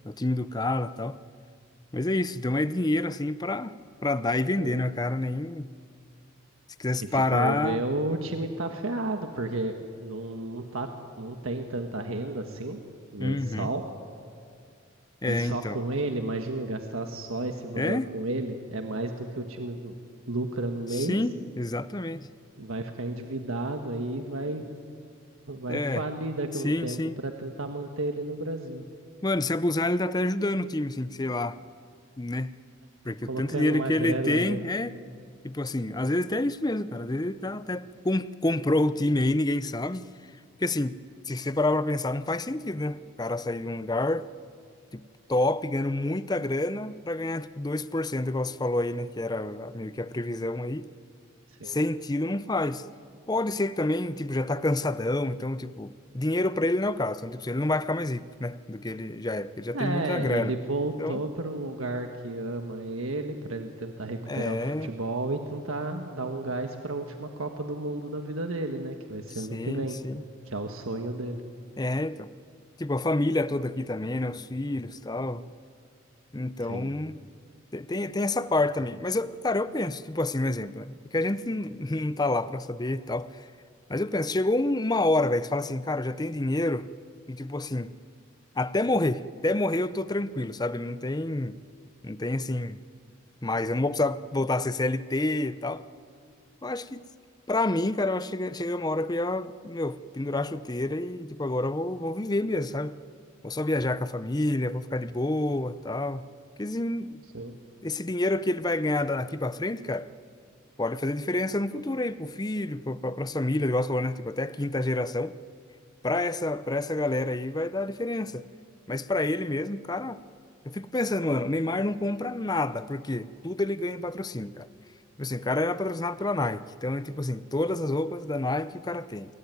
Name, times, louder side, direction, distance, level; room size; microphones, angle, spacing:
voice 1, 0.0-1.2 1.9-3.7 4.0-5.7 6.8-7.8 13.2-13.7 15.2-15.8 17.8-18.1 20.9-22.3 25.7-26.0 26.6-27.2 29.2-31.6 32.2-32.5 33.0-35.0 35.4-40.1 40.6-41.0 41.3-44.3 44.9-45.0 45.3-50.9 51.6-52.8 53.3-60.5 61.0-61.2 64.3-64.9 69.3-70.2 71.8-72.3 72.8-75.5 76.3-77.2 77.7-83.5 83.9-86.9 87.3-87.9 88.6-91.6 92.0-92.8 93.4-95.8 96.6-97.0 97.5-103.0 103.4-106.2 106.6-107.2 107.8-110.1 110.8-115.4 116.0-118.5 118.9-120.2 120.6-124.7 125.2-129.4, left 2 dB, 20° left, 0.6 m, -28 dB
voice 2, 7.0-9.7 10.0-10.9 11.2-12.8 13.1-13.8 15.3-19.9 20.3-21.2 22.6-24.7 25.5-28.8 33.3-34.6 51.5-51.8 59.7-70.0 70.4-71.4 76.6-76.9 107.3-107.6, right 2 dB, 90° right, 1.5 m, -32 dB
28.0 x 21.5 x 9.5 m
head